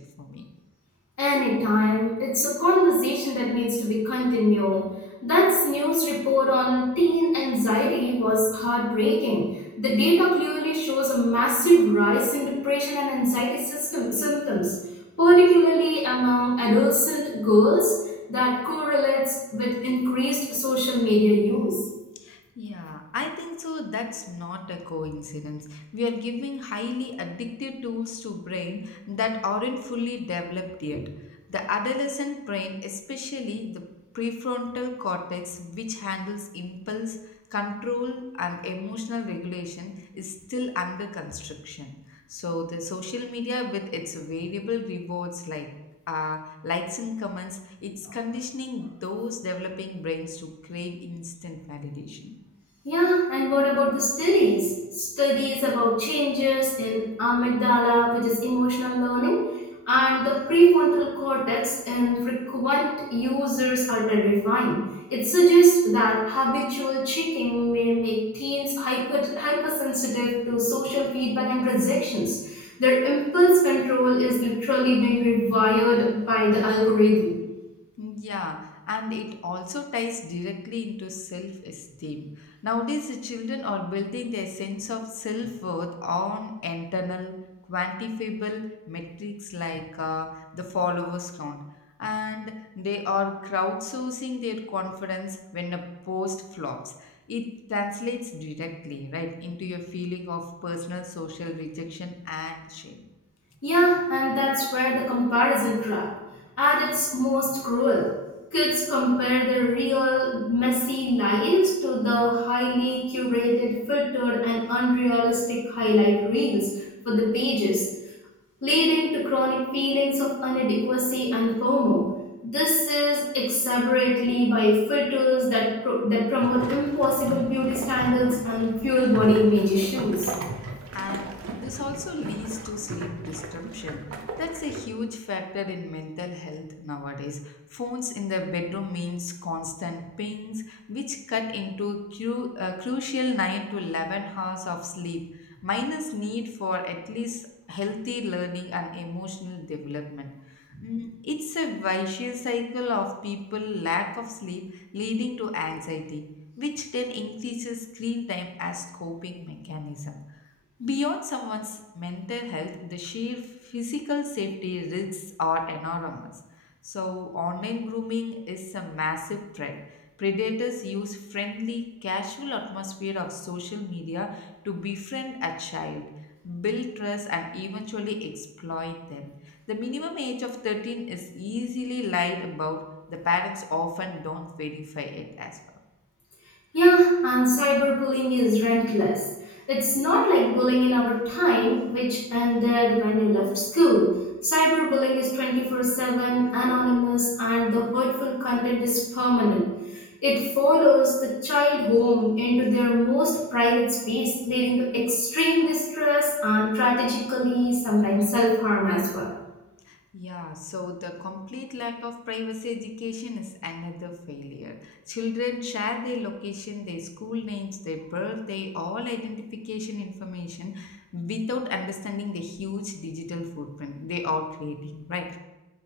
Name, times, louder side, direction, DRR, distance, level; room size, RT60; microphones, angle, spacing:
voice 1, 1.2-4.9 5.2-9.5 9.8-14.7 15.2-18.0 18.3-21.8 52.8-54.7 55.0-59.5 59.9-64.8 65.1-77.4 103.6-106.1 106.6-108.1 108.5-117.8 118.6-122.0 122.4-130.2 150.7-150.8 186.7-189.2 189.5-194.2 194.4-199.7 200.2-209.3, left 1 dB, 80° left, -8 dB, 1.0 m, -22 dB
voice 2, 22.2-31.0 31.5-33.8 34.1-37.2 37.5-45.7 46.1-52.4 78.0-87.3 87.7-91.6 92.0-103.0 128.2-128.3 130.9-131.3 131.6-134.0 134.4-145.2 145.6-150.3 150.6-156.3 156.6-160.2 160.8-166.3 166.8-169.8 170.2-176.0 176.4-182.8 183.1-185.5 209.9-225.4, left 4 dB, 60° left, 6 dB, 0.3 m, -31 dB
sound 1, 126.4-134.8, right 3 dB, 65° right, 0.4 m, -36 dB
2.8 x 2.2 x 4.0 m, 1.0 s
head